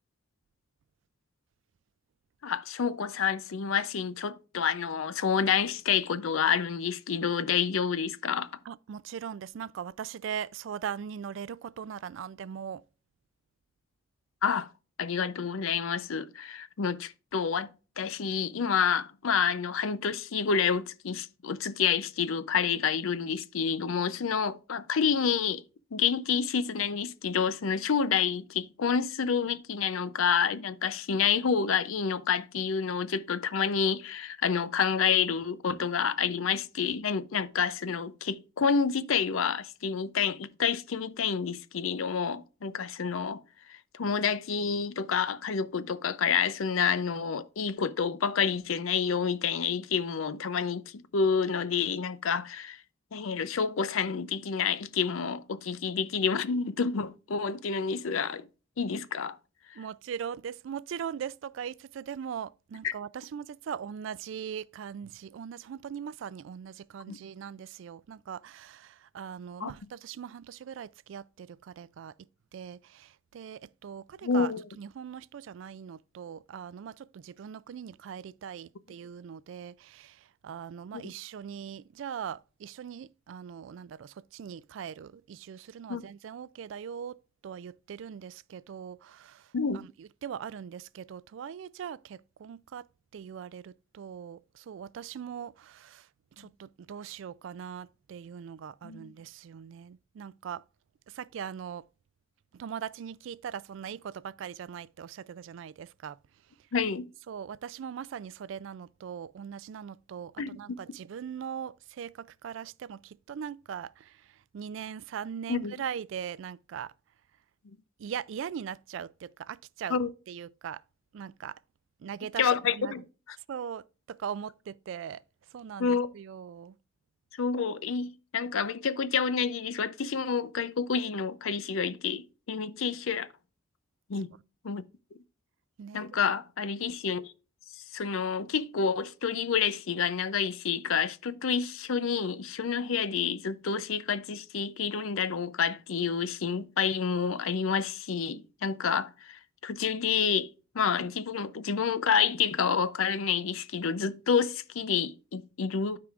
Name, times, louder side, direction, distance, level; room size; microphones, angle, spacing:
voice 1, 2.4-8.5 14.4-14.7 15.0-25.6 25.9-43.4 43.7-52.8 53.1-58.5 58.8-59.4 59.7-59.8 62.8-62.9 67.1-67.2 69.6-69.7 74.2-74.6 80.9-81.0 85.9-86.0 89.5-89.8 96.4-96.5 98.8-99.1 106.7-107.1 110.4-110.6 115.5-115.8 117.7-117.8 119.9-120.1 122.4-123.0 125.8-126.1 127.3-133.3 134.1-134.3 134.6-134.8 135.1-135.2 135.9-137.3 137.8-156.0, left 6 dB, 85° left, 0.5 m, -29 dB
voice 2, 8.7-12.8 59.8-74.5 74.8-92.9 93.1-96.1 96.4-100.6 101.1-101.9 102.5-106.2 107.3-116.9 118.0-120.0 120.3-120.8 121.1-121.6 122.0-122.9 123.5-125.2 125.5-126.8 135.8-136.0, right 8 dB, 65° right, 0.3 m, -40 dB
12.5 x 4.8 x 2.4 m
head